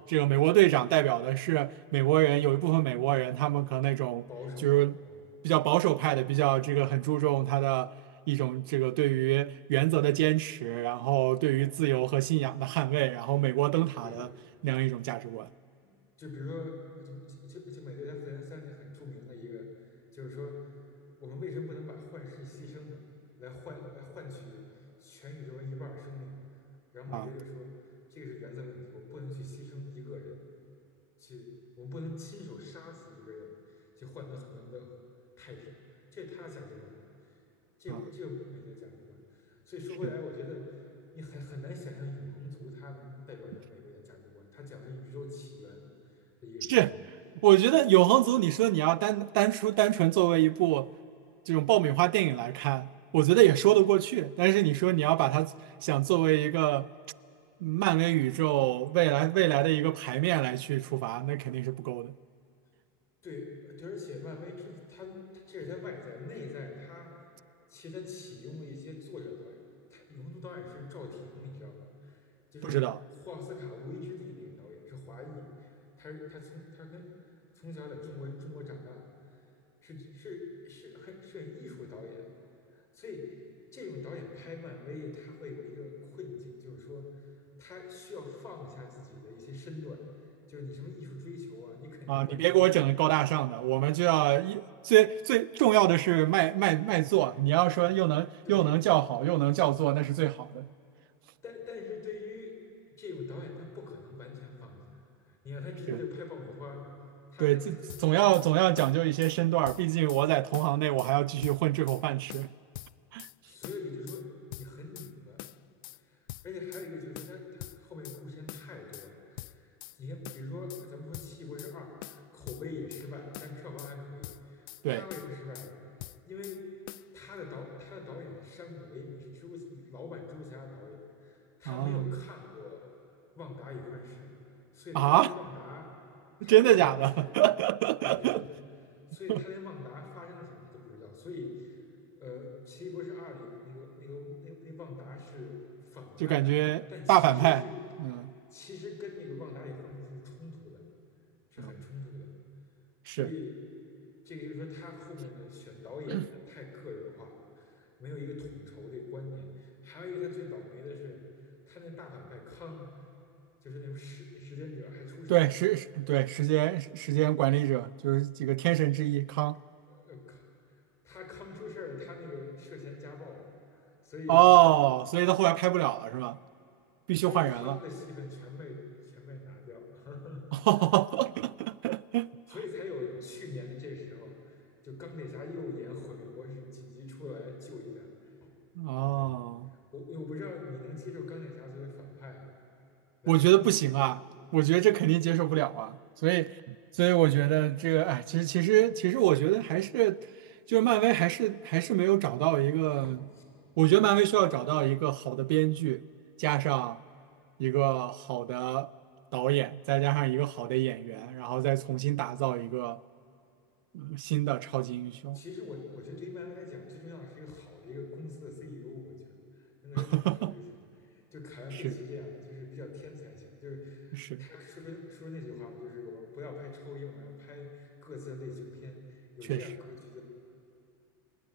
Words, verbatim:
这个美国队长代表的是美国人，有一部分美国人他们可能那种就是比较保守派的，比较这个很注重他的一种这个对于原则的坚持，然后对于自由和信仰的捍卫，然后美国灯塔的那样一种价值观。就比如说，就就美队他自然三体很著名的一个，就是说我们为什么不能把幻视牺牲来换来换取全宇宙一半生命？然后美队就说、啊、这个是原则问题，我不能去牺牲一个人，去我们不能亲手杀死一个人，去换得很多的太平，这是他的价值观。这个这个美队价值观，所以说回来，我觉得你很很难想象永恒族它代表着美队的价值观，它讲的宇宙起源的一个。是，我觉得永恒族，你说你要单单出单纯作为一部这种爆米花电影来看，我觉得也说得过去。但是你说你要把它想作为一个漫威宇宙未来未来的一个牌面来去出发，那肯定是不够的。对，而且漫威它这是在外在，内在它。其实他启用了一些作者团，他永恒族导演是赵婷，你知道吗？就是、不知道。霍奥斯卡无依之地那个导演是华裔，他是他从他跟从小在中国中国长大，是是是很是很艺术导演，所以这种导演拍漫威，他会有一个困境，就是说他需要放下自己的一些身段，就是你什么艺术追求啊，你肯定啊，你别给我整个高大上的，我们就要一。最最重要的是卖卖卖座，你要说又能又能叫好又能叫座，那是最好的。但但是对于这种导演，他不可能完全放下。你看他只是拍爆米花，对，总要总要讲究一些身段，毕竟我在同行内，我还要继续混这口饭吃。所以你就说你很拧的，而且还有一个就是他后面故事太多了。你看，比如说咱们说《奇异博士二》，口碑也失败，但票房还可以。对，他为什么失败？因为他的导他的导演山姆雷米是蜘蛛老版蜘蛛侠的导演，他没有看过《旺达与幻视》，所以啊，旺达真的假的？所以他连旺达发生了什么都不知道。所以，呃，《奇异博士二》里那个那个那那旺达是反，就感觉大反派。嗯，其实跟那个旺达与幻视是冲突的，是很冲突的。是。这个就是说，他后面的选导演太个人化了，没有一个统筹的观念。还有一个他最倒霉的是，他那大反派康，就是那个时时间者还出对时对时间时间管理者，就是几个天神之一康。呃，他康出事儿，他那个涉嫌家暴，所以哦，所以他后来拍不了了是吧？必须换人了。他的戏份全被全被拿掉了。所以才有去年这时候。就钢铁侠又演毁灭模式，紧急出来救一下。哦，我我不知道你能接受钢铁侠作为反派？我觉得不行啊，我觉得这肯定接受不了啊。所以，所以我觉得这个，哎，其实其实其实我觉得还是，就是漫威还是还是没有找到一个，我觉得漫威需要找到一个好的编剧，加上一个好的导演，再加上一个好的演员，然后再重新打造一个。嗯，新的超级英雄。其实我我觉得对于漫威来讲，最重要是一个好的一个公司的 C E O， 我觉得，就凯恩·费奇这样，就是比较天才型，就是是他说说那句话，就是我不要拍超英，而要拍各自的类型片，有这样格局的。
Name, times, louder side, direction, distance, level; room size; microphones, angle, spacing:
voice 1, 0.1-4.3 4.6-4.9 5.4-7.9 8.3-14.3 14.6-15.5 27.1-27.3 46.7-46.9 47.4-50.9 51.5-55.5 55.8-56.9 57.6-62.1 72.6-73.0 92.1-100.7 105.9-106.0 107.4-107.8 108.0-112.5 113.1-113.3 124.8-125.0 131.7-132.2 134.9-135.3 136.4-138.4 139.3-139.4 146.2-147.6 148.0-148.3 151.6-151.7 153.1-153.3 156.1-156.2 165.3-169.6 174.3-176.4 177.1-177.8 180.5-182.3 188.8-189.7 193.3-194.2 194.5-200.2 200.7-203.2 203.8-206.0 206.4-207.0 207.6-208.9 209.3-213.0 213.9-215.4 220.0-220.5 221.8-221.9 224.1-224.5 229.5-229.6, right 17 dB, 75° right, 0.4 m, -26 dB
voice 2, 4.3-4.7 14.0-14.2 15.8-15.9 16.2-20.7 21.2-23.0 23.4-24.6 25.0-26.4 26.9-30.4 31.2-34.9 35.4-37.1 37.8-45.9 46.4-46.8 63.2-67.1 67.7-69.6 69.9-72.2 72.5-77.2 77.6-79.1 79.8-82.3 82.7-83.4 83.7-87.3 87.6-90.0 90.5-92.6 98.4-98.7 101.4-102.5 102.9-105.0 105.3-106.9 107.3-108.1 113.4-114.3 114.5-115.4 115.9-125.9 126.3-132.9 133.4-134.4 134.7-135.9 136.4-137.3 138.0-138.6 139.1-141.8 142.2-147.8 148.5-150.8 151.5-152.3 153.1-153.6 154.3-163.1 163.6-165.5 169.9-170.4 171.0-173.5 174.0-174.4 177.2-180.9 182.5-188.5 188.9-189.4 189.7-192.5 193.2-193.7 203.0-203.4 215.3-220.6 221.0-230.2, left 3 dB, 25° left, 3.5 m, -43 dB
sound 1, 107.9-108.5 108.8-109.4 109.6-110.2 110.5-111.1 111.4-112.0 112.3-113.3 113.6-114.2 114.5-115.1 115.4-116.0 116.3-116.9 117.1-118.2 118.5-119.1 119.4-120.0 120.2-120.9 121.1-121.7 122.0-123.1 123.3-123.9 124.2-124.8 125.1-125.7 126.0-126.6 126.9-127.1, left 19 dB, 70° left, 0.4 m, -45 dB
26.5 x 12.5 x 9.2 m
supercardioid pair, 150°, 12 cm